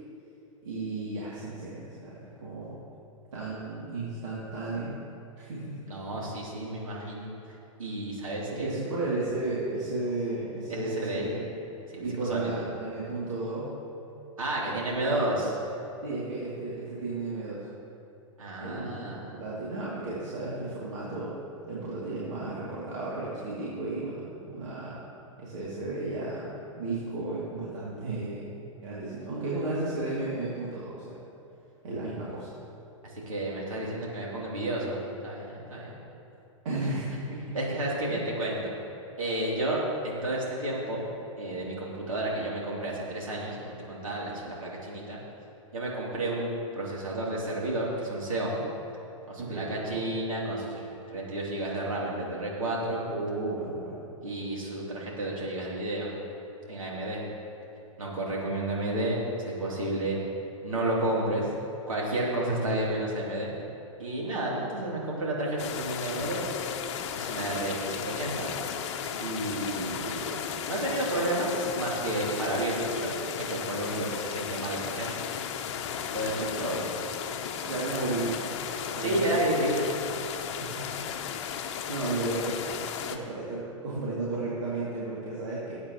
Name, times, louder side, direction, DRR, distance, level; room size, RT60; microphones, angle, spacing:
voice 1, 0.6-2.8 3.3-4.9 5.4-5.8 8.5-11.5 12.0-13.8 14.6-15.5 16.0-17.7 18.6-21.4 21.7-25.0 25.4-31.2 31.8-32.5 36.6-37.6 38.1-38.3 49.4-49.8 53.1-54.0 77.6-78.4 78.9-79.4 80.6-80.8 81.9-82.6 83.1-85.8, right 2 dB, 65° right, -8 dB, 2.6 m, -34 dB
voice 2, 5.9-7.3 7.8-8.7 10.7-11.2 11.9-12.6 14.4-15.5 18.4-19.2 33.0-36.0 37.5-38.6 39.2-41.0 41.4-45.2 45.7-48.6 49.3-50.8 51.1-53.0 54.2-56.1 56.7-57.2 58.0-60.2 60.6-61.5 61.9-63.5 64.0-66.4 67.2-68.5 69.2-75.1 76.1-76.9 79.0-79.9, right 1 dB, 85° right, -5 dB, 2.9 m, -31 dB
sound 1, 65.6-83.2, left 8 dB, 55° left, 0.8 m, -35 dB
18.5 x 8.5 x 3.0 m, 2.8 s
hypercardioid pair, 105°, 17 cm